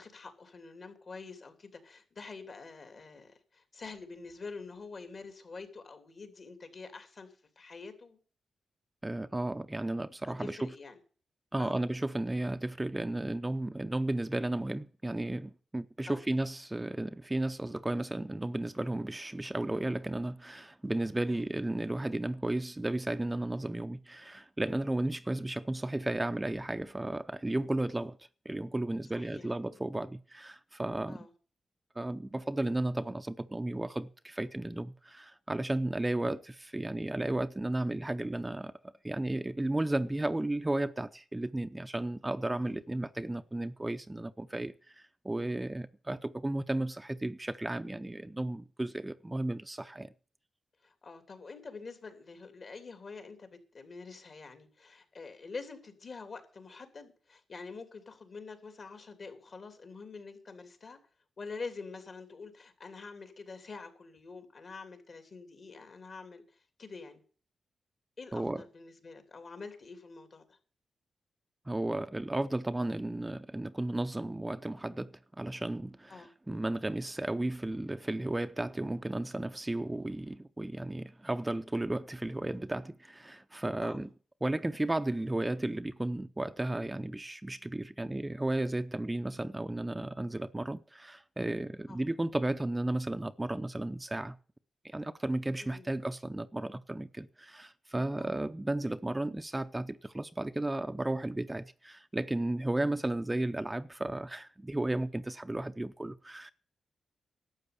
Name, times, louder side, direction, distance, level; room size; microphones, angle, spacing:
voice 1, 0.0-8.2 10.2-11.0 11.6-11.8 16.1-16.2 21.3-21.4 29.1-29.5 31.1-31.3 42.6-42.8 50.8-61.0 61.4-67.2 68.2-70.6 76.1-76.3 83.8-84.0 91.9-92.0 95.6-95.9 98.2-98.4, left 4 dB, 55° left, 3.0 m, -46 dB
voice 2, 9.0-10.7 11.5-28.2 28.4-31.3 32.0-38.7 39.0-50.1 68.3-68.6 71.7-84.1 84.4-94.4 94.8-106.5, right 1 dB, 15° right, 0.6 m, -34 dB
12.0 x 7.8 x 8.5 m
cardioid pair, 80°, 0 cm